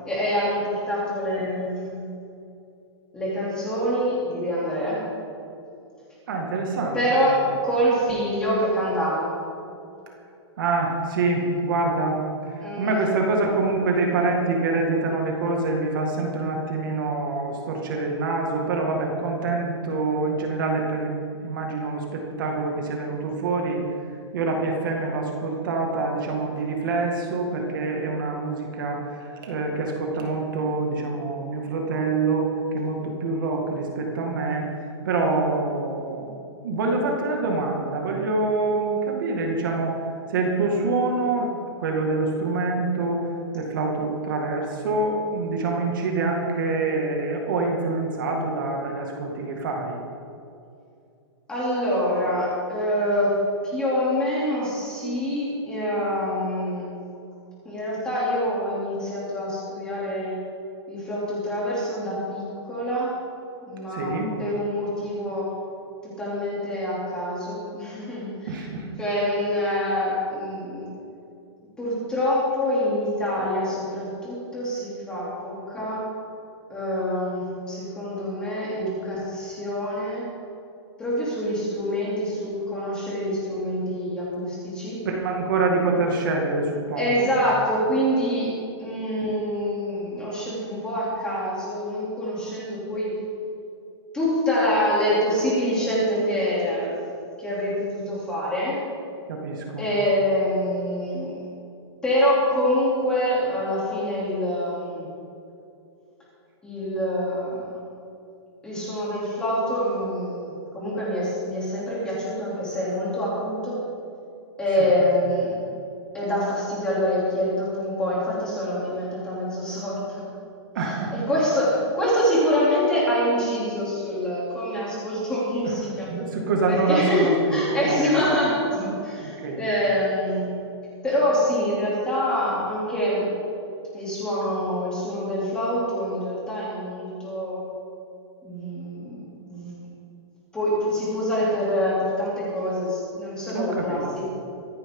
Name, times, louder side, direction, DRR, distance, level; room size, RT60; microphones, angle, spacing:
voice 1, 0.0-2.0 3.1-5.0 6.9-9.3 12.6-13.0 51.5-53.4 53.6-56.9 57.6-60.3 60.9-63.1 63.6-64.1 64.4-65.5 66.0-68.6 69.0-70.9 71.8-76.0 76.7-80.3 81.0-85.0 87.0-93.1 94.1-96.9 97.4-98.8 99.8-101.4 102.0-105.1 106.6-107.6 108.6-113.8 114.6-115.5 116.1-120.2 120.8-126.1 126.7-130.5 131.0-133.3 133.9-137.6 138.4-139.7 140.5-144.2, equal, 5° left, -7 dB, 3.3 m, -25 dB
voice 2, 6.3-7.2 10.6-12.2 12.5-23.8 24.3-36.4 36.6-40.0 40.3-41.5 41.8-43.3 43.5-50.0 63.9-64.3 68.5-68.9 85.0-87.3 99.3-99.9 114.8-114.9 120.7-121.1 125.6-125.7 126.1-128.0 129.2-129.6 143.5-144.1, right 3 dB, 45° right, 1 dB, 2.2 m, -26 dB
25.0 x 9.9 x 3.9 m, 2.6 s
hypercardioid pair, 175°, 15 cm